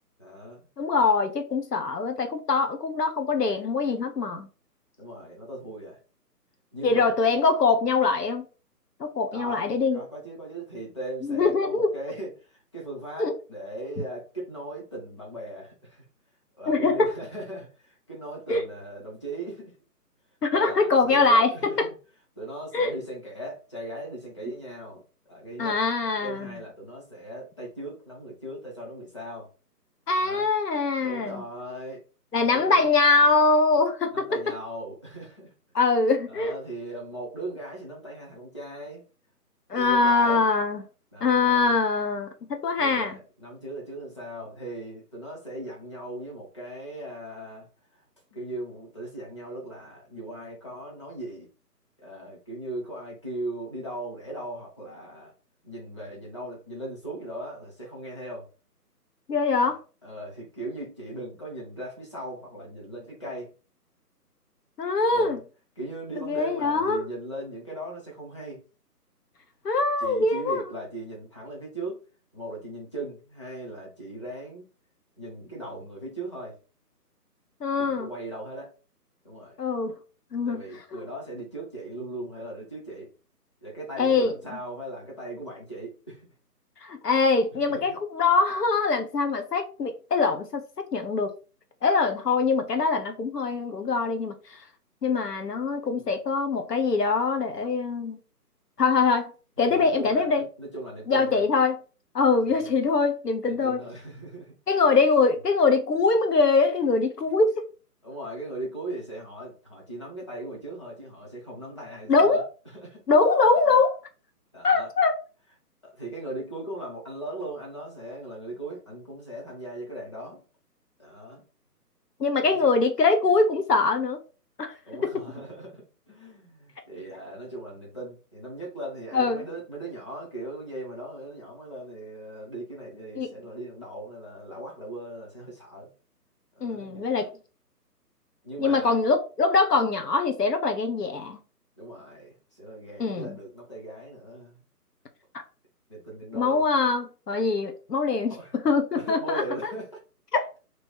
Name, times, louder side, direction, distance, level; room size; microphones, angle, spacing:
voice 1, 0.2-0.6 5.0-6.0 6.7-7.1 9.3-9.7 9.9-16.0 16.6-19.7 20.5-21.9 22.4-25.0 25.3-25.8 26.2-29.5 30.1-30.5 31.0-32.0 32.4-32.9 34.1-35.5 36.3-39.0 39.7-40.4 41.1-41.8 42.8-47.7 47.9-48.0 48.3-51.5 52.0-55.3 55.6-58.5 59.6-59.8 60.0-63.5 65.1-65.4 65.8-68.6 70.0-72.0 72.3-74.7 75.2-76.6 77.8-78.7 79.2-79.6 80.4-83.1 83.6-86.3 87.7-87.9 95.9-96.2 99.6-101.4 102.3-102.6 103.5-104.5 108.0-112.4 112.7-113.0 113.7-113.8 114.5-114.9 115.9-120.4 121.0-121.4 122.4-122.7 124.8-135.9 136.6-137.1 138.4-139.0 141.8-144.6 145.9-146.6 148.3-148.5 148.9-150.0, right 1 dB, 20° left, 0.8 m, -38 dB
voice 2, 0.8-4.5 6.8-8.5 9.0-10.0 11.3-11.9 13.2-13.3 16.7-17.1 18.5-18.6 20.4-21.9 22.7-22.9 25.6-26.6 30.1-31.4 32.3-34.4 35.7-36.5 39.7-40.8 41.2-43.2 59.3-59.8 64.8-65.4 66.3-67.1 69.6-70.6 77.6-78.1 79.6-79.9 80.3-80.6 80.9-81.1 84.0-84.3 86.8-91.3 91.8-94.6 95.0-98.2 98.8-99.3 99.6-100.4 101.1-101.8 102.1-103.8 104.7-107.6 112.1-112.4 113.1-114.0 114.6-115.2 122.2-124.2 124.6-124.7 129.1-129.4 133.2-133.3 136.6-137.3 138.6-141.4 143.0-143.4 146.3-148.3 148.6-149.7 150.3-150.5, left 4 dB, 75° left, 1.0 m, -23 dB
3.0 x 2.9 x 4.5 m
figure-of-eight pair, 160°, 48 cm